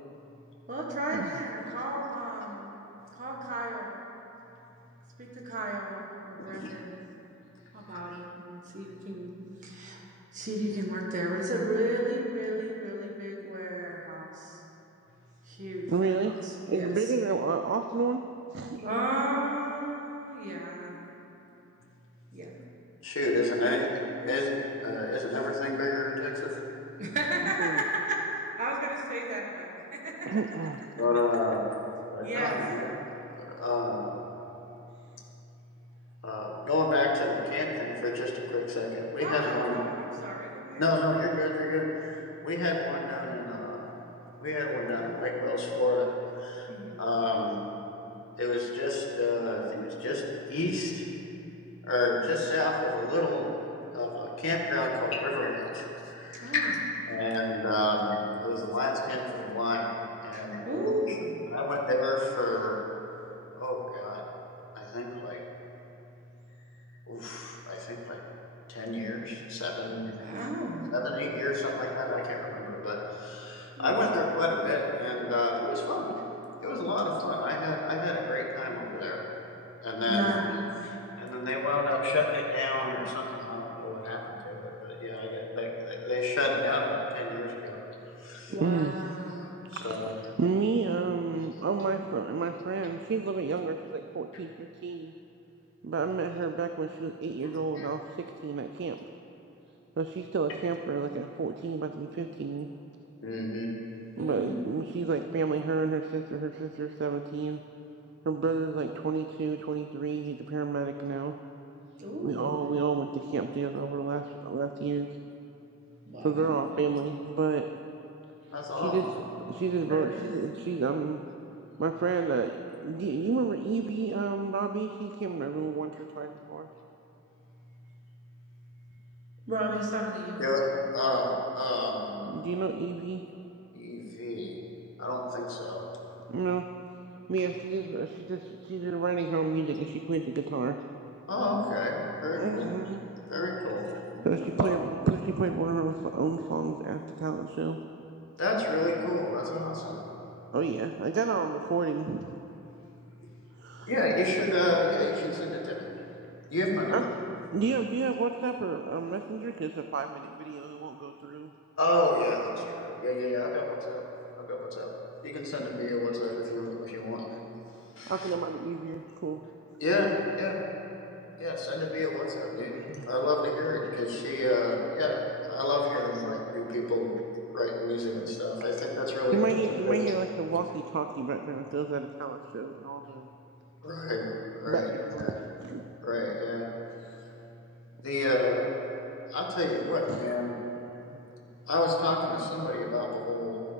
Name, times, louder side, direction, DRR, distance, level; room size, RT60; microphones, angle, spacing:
voice 1, 0.7-2.7 3.1-4.0 5.2-7.0 7.7-9.3 9.6-10.0 10.3-14.6 15.5-16.0 16.4-17.0 18.8-21.2 22.3-22.5 27.0-30.3 32.2-32.6 39.2-40.8 46.7-47.0 56.3-56.7 60.3-61.5 69.9-70.9 73.8-74.0 76.0-76.1 80.1-80.5 88.5-89.6 104.2-104.7 112.0-112.6 116.1-116.5 118.8-119.0 119.9-120.4 129.5-130.4 144.1-144.6 153.9-154.0, right 1 dB, 40° right, -1 dB, 1.5 m, -34 dB
voice 2, 15.9-16.4 16.7-18.3 18.5-18.8 23.3-23.4 27.6-27.8 30.3-30.8 88.6-88.9 89.8-95.1 95.8-99.0 100.0-102.7 104.2-107.6 108.3-111.4 112.2-115.2 116.2-117.7 118.7-119.1 119.5-121.2 121.8-126.7 132.3-133.2 136.3-136.7 137.3-140.8 142.4-143.0 144.2-147.8 150.5-152.4 153.6-153.9 156.9-157.0 157.5-161.5 167.3-167.4 168.0-169.4 172.7-173.1 175.9-176.0 179.3-183.3 184.7-185.9 190.1-190.2 191.1-191.2, right 5 dB, 55° right, 8 dB, 0.4 m, -31 dB
voice 3, 23.0-23.9 24.2-24.5 24.8-26.6 31.0-31.6 32.1-32.9 33.4-34.3 36.2-39.8 40.8-43.9 44.4-46.1 46.3-46.7 47.0-47.6 48.4-51.1 51.9-53.5 53.9-59.9 60.2-60.9 61.5-62.7 63.6-64.2 64.7-65.4 67.1-68.2 68.7-70.1 70.9-76.1 76.6-79.2 79.8-80.3 80.8-87.8 88.1-88.5 89.7-90.2 97.8-97.9 103.2-103.7 118.5-118.9 130.4-130.6 130.9-132.3 133.7-134.5 135.0-135.8 141.3-142.7 143.3-143.8 144.6-144.7 148.4-150.0 153.9-155.9 156.5-157.1 161.8-164.0 164.4-164.9 165.2-167.2 168.0-168.3 169.8-170.6 171.4-172.8 173.1-175.2 175.4-177.1 177.5-180.0 183.8-185.3 186.0-186.7 188.0-188.7 189.3-190.5 191.7-193.6, left 2 dB, 80° left, -1 dB, 1.5 m, -30 dB
12.5 x 9.6 x 5.1 m, 2.9 s
head